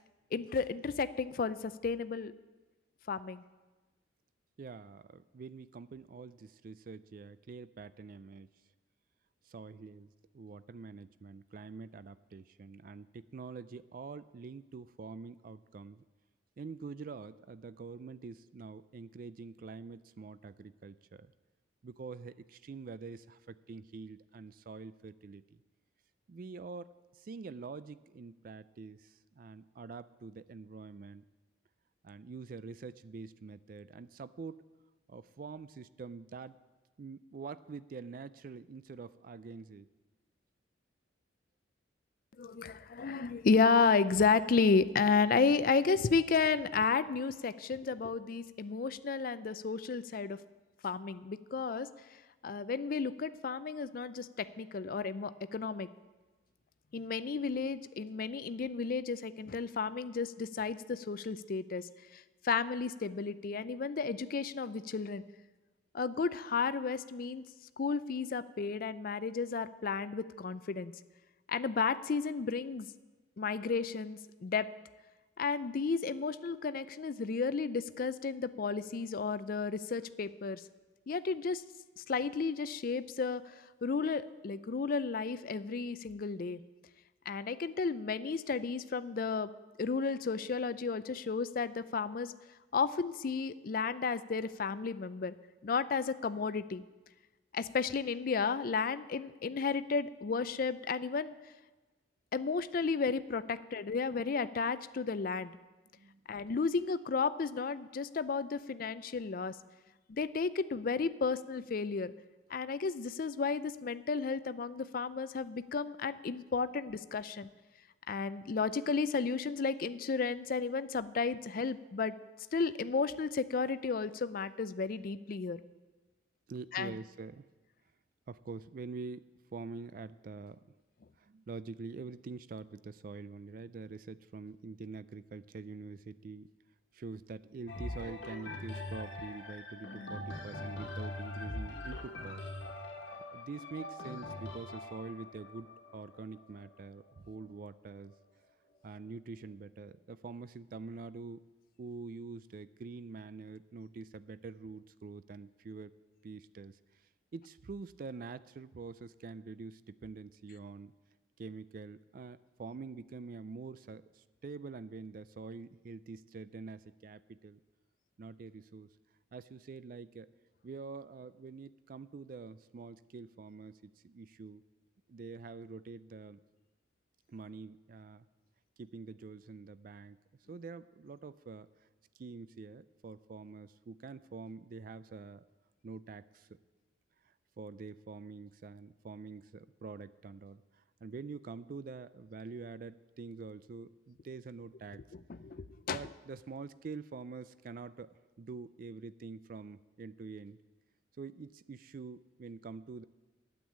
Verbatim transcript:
inter- intersecting for sustainable farming. Yeah, when we combine all this research, a clear pattern emerges: soil health, water management, climate adaptation, and technology all linked to farming outcomes. In Gujarat, uh, the government is now encouraging climate smart agriculture because the extreme weather is affecting yield and soil fertility. We are seeing a logic in practice and adapt to the environment and use a research based method and support a farm system that mm, work with their natural instead of against it. Yeah, exactly. And I, I guess we can add new sections about these emotional and the social side of farming because uh, when we look at farming is not just technical or emo- economic. In many village, in many Indian villages, I can tell farming just decides the social status, family stability, and even the education of the children. A good harvest means school fees are paid and marriages are planned with confidence. And a bad season brings migrations, depth, and these emotional connection is rarely discussed in the policies or the research papers. Yet it just slightly just shapes a rural like rural life every single day. And I can tell many studies from the rural sociology also shows that the farmers often see land as their family member, not as a commodity. Especially in India, land in inherited, worshipped, and even emotionally very protected. They are very attached to the land. And losing a crop is not just about the financial loss, they take it very personal failure. And I guess this is why this mental health among the farmers have become an important discussion. And logically, solutions like insurance and even subsidies help, but still emotional security also matters very deeply here. Y- And yes, uh, of course, when we farming at the logically everything start with the soil only, right? The research from Indian Agriculture University shows that healthy soil can increase crop yield by twenty to forty percent without increasing input cost. This makes sense because a soil with a good organic matter hold waters and nutrition better. The farmers in Tamil Nadu who used a green manure noticed a better roots growth and fewer pests. It proves the natural process can reduce dependency on chemical. Uh, farming becoming a more su- stable and when the soil health is threatened as a capital, not a resource. As you said, like uh, we are uh, when it come to the small scale farmers, it's issue. They have rotate the money, uh, keeping the jewels in the bank. So there are a lot of uh, schemes here for farmers who can farm. They have uh, no tax for their farmings and farmings uh, product and all. And when you come to the value added things also, there's a no tax. But the small scale farmers cannot uh, do everything from end to end. So it's issue when come to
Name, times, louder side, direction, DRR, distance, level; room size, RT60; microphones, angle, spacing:
voice 1, 0.3-2.3 3.1-3.4 42.4-50.4 50.8-51.9 52.4-55.9 56.9-65.2 65.9-67.4 67.8-70.9 71.5-72.9 73.4-74.7 75.4-80.6 81.1-81.6 82.0-83.6 83.8-86.6 87.3-89.5 89.8-92.3 92.7-95.3 95.6-96.8 97.5-101.3 102.3-105.5 106.3-109.5 110.1-112.1 112.5-117.5 118.1-122.1 122.5-125.6 126.7-127.0 195.3-196.0, left 5 dB, 50° left, 15 dB, 0.4 m, -32 dB
voice 2, 4.6-8.5 9.4-16.0 16.6-21.3 21.8-25.6 26.3-31.3 32.0-34.6 35.1-36.6 37.0-39.9 105.9-106.3 117.3-117.4 126.5-127.5 128.3-130.7 131.2-136.5 136.9-142.4 143.3-148.1 148.8-151.4 151.8-155.9 156.2-157.0 157.3-160.9 161.4-167.6 168.2-168.9 169.3-170.3 170.6-174.6 175.1-176.4 177.3-178.3 178.8-180.2 180.5-181.7 182.2-185.4 185.8-186.6 187.2-195.0 195.9-200.6 201.2-203.0, right 4 dB, 45° right, 16 dB, 0.3 m, -46 dB
sound 1, 137.7-147.5 148.1-148.2, left 1 dB, 65° left, 1.4 m, -42 dB
9.3 x 8.2 x 8.5 m, 1.2 s
head